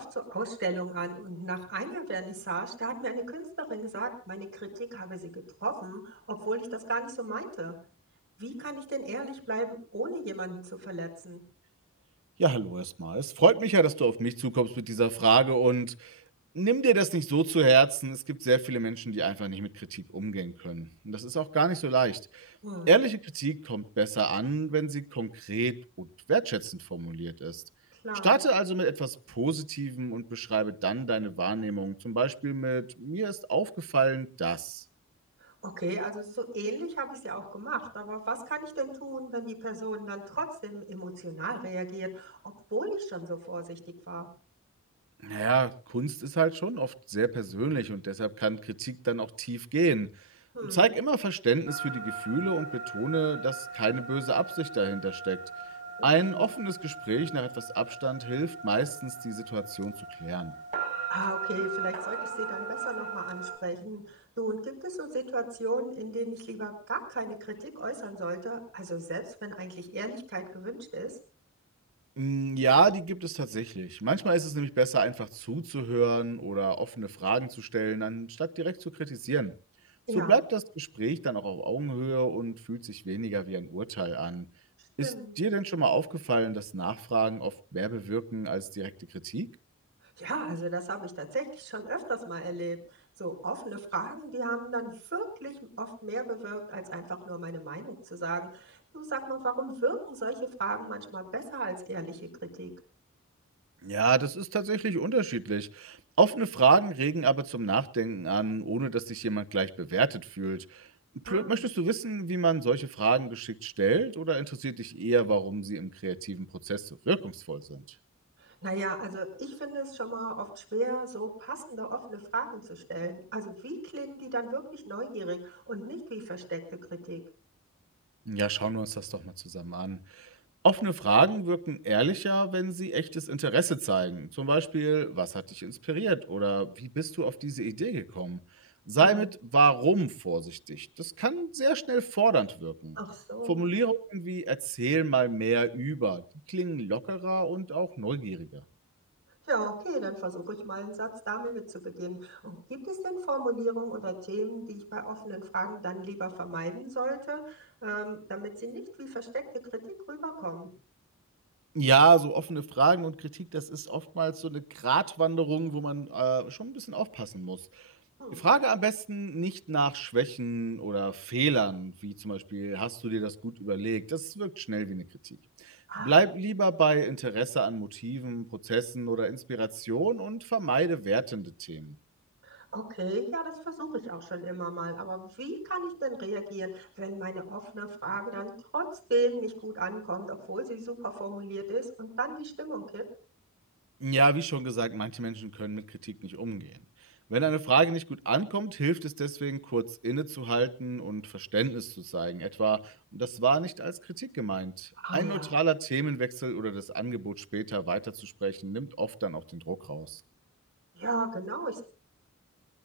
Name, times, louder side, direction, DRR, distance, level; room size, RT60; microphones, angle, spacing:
voice 1, 0.0-7.8 8.4-11.4 22.6-22.9 28.0-28.4 35.4-43.8 44.1-44.3 50.5-50.9 56.0-56.5 61.1-71.1 80.1-80.4 85.0-85.3 90.2-92.8 93.2-102.7 111.2-111.6 118.4-126.6 127.1-127.2 139.0-139.3 143.0-143.6 149.5-159.3 160.1-160.7 168.2-168.4 175.9-176.1 182.4-188.8 189.1-193.0 205.0-205.6 211.0-211.8, right 2 dB, 55° right, 1 dB, 5.3 m, -35 dB
voice 2, 12.4-16.2 16.5-22.5 22.9-27.6 28.2-34.8 45.2-50.1 50.7-55.4 56.0-59.9 60.2-60.5 72.2-78.7 79.0-79.5 80.1-84.4 85.0-88.9 89.2-89.5 103.8-110.9 111.3-117.8 128.3-130.3 130.6-138.4 138.9-139.3 139.5-143.0 143.5-146.2 146.5-148.6 161.7-167.6 168.3-175.0 175.7-175.8 176.0-181.9 194.0-196.7 197.3-210.2, right 4 dB, 85° right, 12 dB, 1.0 m, -28 dB
bells warble, 51.7-63.6, right 6 dB, 40° right, 6.1 m, -38 dB
21.5 x 19.5 x 2.5 m, 0.36 s
head